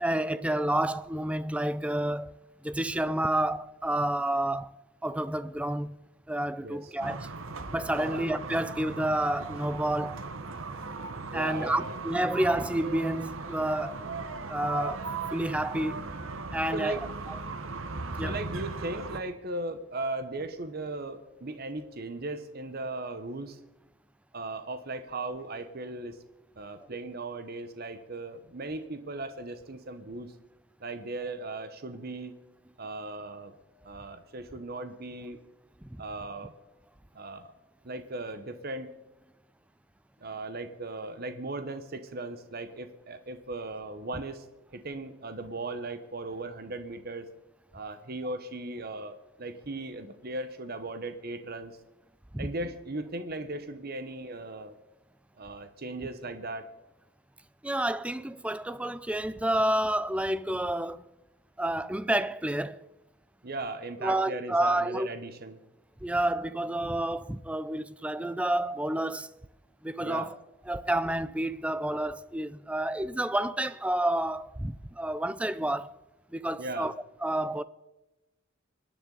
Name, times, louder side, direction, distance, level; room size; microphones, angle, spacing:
voice 1, 0.0-2.3 2.6-4.7 5.0-5.9 6.3-7.3 7.7-10.2 11.3-14.0 14.5-15.0 15.3-16.1 16.5-17.0 17.3-17.4 18.2-18.4 35.9-36.0 52.3-52.5 57.6-61.1 61.6-62.8 64.0-65.1 66.0-69.3 69.8-70.4 70.7-75.9 76.3-76.9 77.2-77.6, right 1 dB, 5° right, 0.4 m, -29 dB
sound 1, 7.0-19.2, right 3 dB, 75° right, 1.1 m, -38 dB
voice 2, 11.3-11.9 16.7-17.0 18.2-23.6 24.3-26.2 26.6-30.3 30.8-32.3 32.8-33.5 33.8-35.4 36.0-36.5 37.1-37.5 37.8-38.9 40.2-47.3 47.7-51.8 52.4-54.7 55.4-56.7 63.4-65.6 70.0-70.3 76.6-76.9, right 2 dB, 50° right, 1.0 m, -37 dB
24.5 x 10.0 x 3.9 m
head